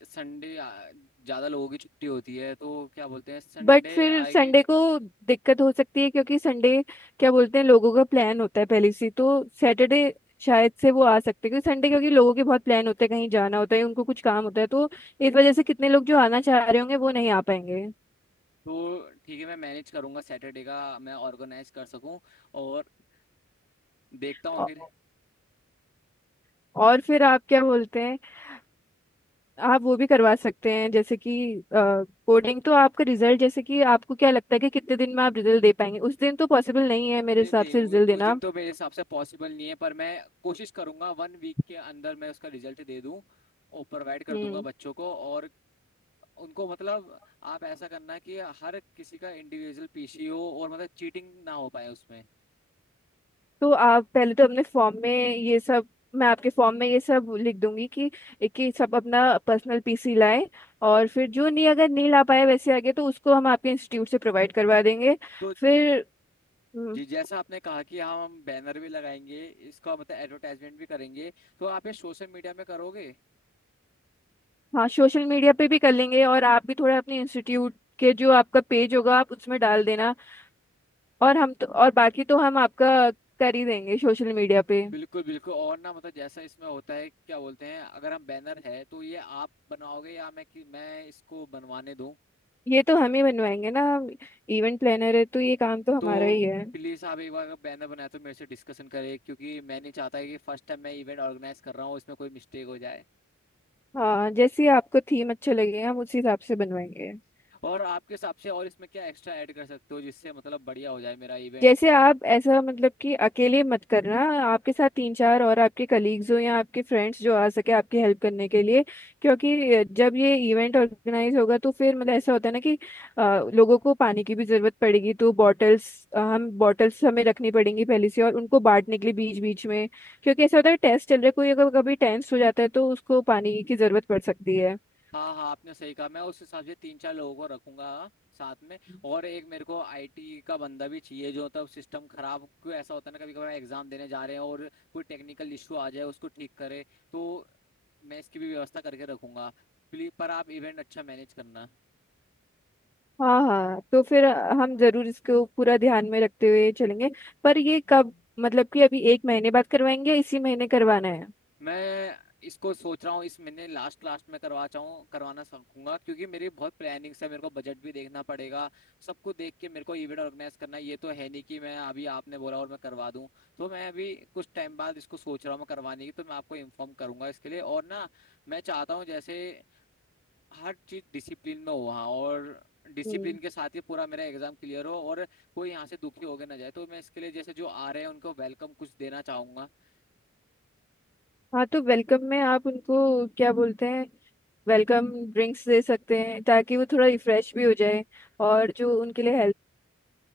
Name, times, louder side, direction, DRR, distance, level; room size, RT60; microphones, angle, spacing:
voice 1, 0.0-4.5 11.9-12.0 18.6-22.8 24.1-24.8 37.4-43.2 43.7-45.5 46.4-52.3 65.4-65.5 66.9-73.1 84.9-92.2 96.0-96.4 96.7-103.0 107.6-111.7 135.1-138.1 138.4-146.8 147.1-147.5 148.0-149.5 149.9-151.7 158.0-158.2 161.6-179.6 180.5-185.3 185.6-189.7, left 3 dB, 45° left, 3.5 m, -36 dB
voice 2, 3.6-10.1 10.4-17.9 24.6-24.7 26.8-28.6 29.6-38.4 44.3-44.6 53.6-55.8 56.1-66.0 66.7-67.0 74.7-77.7 78.0-80.4 81.2-83.1 83.4-84.9 92.7-96.6 103.9-107.2 111.6-134.8 153.2-158.1 158.4-161.3 183.1-183.3 191.5-194.1 194.7-199.5, left 1 dB, 10° left, 0.5 m, -21 dB
open air
head